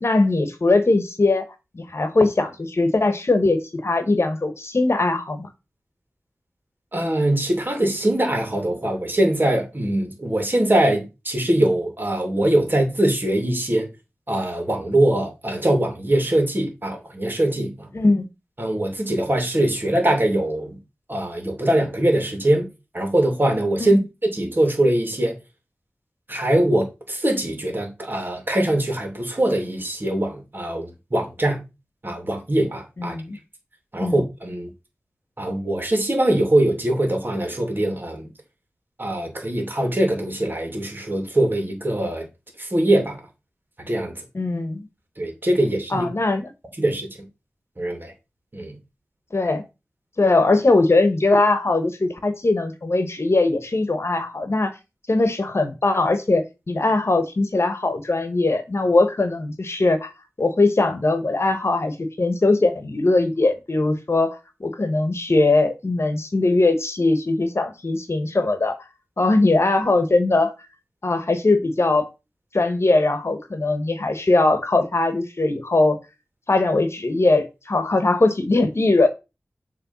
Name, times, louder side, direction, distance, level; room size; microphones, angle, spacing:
voice 1, 0.0-1.5 1.7-5.5 17.9-18.3 23.8-24.0 33.0-33.4 34.0-34.2 44.3-44.9 45.9-46.5 49.3-49.6 50.2-54.7 55.1-60.1 60.4-68.8 69.2-70.5 71.0-72.1 72.5-76.0 76.5-79.1, left 2 dB, 55° left, 1.2 m, -20 dB
voice 2, 6.9-13.9 14.3-17.9 18.6-20.8 21.1-22.7 22.9-25.3 26.3-31.6 32.0-33.1 33.9-34.7 35.4-38.3 39.0-42.3 42.6-43.2 43.9-44.1 45.2-46.1 46.8-47.1 47.8-48.1 48.5-48.8, right 1 dB, 40° right, 2.6 m, -22 dB
6.9 x 3.4 x 6.0 m
wide cardioid pair, 45°, 5 cm